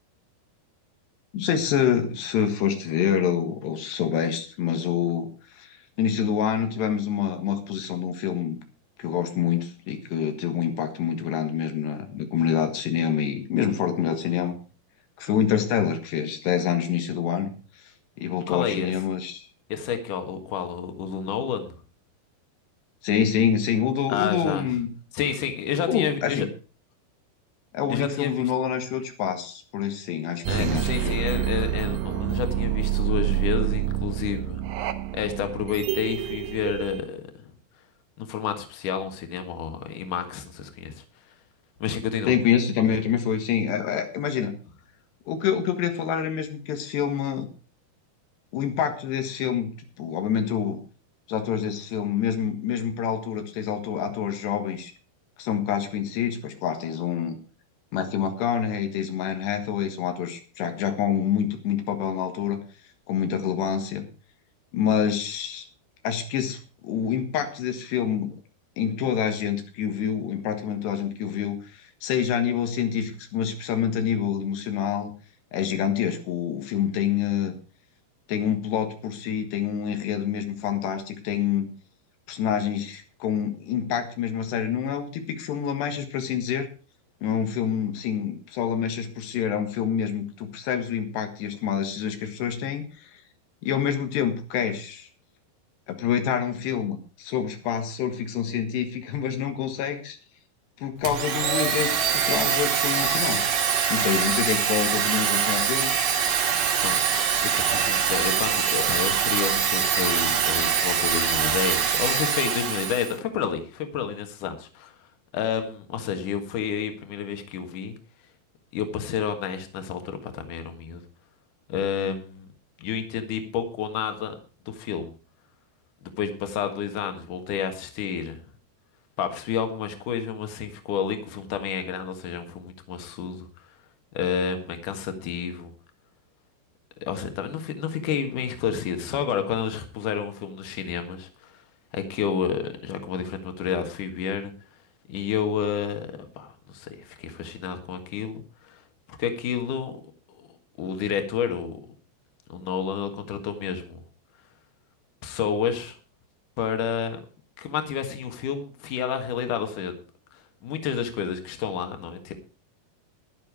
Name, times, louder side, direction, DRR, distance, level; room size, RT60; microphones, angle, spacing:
voice 1, 1.3-8.6 9.0-14.6 15.2-17.6 18.2-19.5 23.0-24.9 25.9-26.5 27.7-31.2 42.3-44.6 45.3-47.5 48.5-50.8 51.3-54.9 55.4-57.4 57.9-62.6 63.1-64.1 64.7-65.7 66.0-68.3 68.8-75.1 75.5-77.6 78.3-81.7 82.3-86.7 87.2-93.1 93.6-95.1 95.9-100.2 100.8-103.4 103.9-105.9 106.2-106.5, left 8 dB, 85° left, 6 dB, 3.7 m, -27 dB
voice 2, 18.5-19.0 19.7-21.8 24.1-24.7 25.1-26.5 27.9-28.4 30.5-34.6 35.1-37.5 38.2-41.0 41.8-42.3 106.8-107.0 107.6-114.9 115.3-117.9 118.7-121.0 121.7-122.5 122.8-124.3 124.7-125.1 126.0-128.4 129.2-133.5 134.1-135.7 137.1-141.6 141.9-144.5 145.1-148.8 149.2-150.0 150.4-150.5 150.8-151.8 152.5-154.0 155.2-156.0 156.6-157.2 157.6-159.9 160.3-162.3, left 8 dB, 60° left, 7 dB, 2.8 m, -30 dB
sound 1, 30.4-37.0, right 13 dB, 85° right, 1.7 m, -27 dB
Domestic sounds home sounds, 101.1-113.2, right 7 dB, 60° right, 3.1 m, -24 dB
12.5 x 11.0 x 4.8 m, 0.35 s
omnidirectional pair, 4.7 m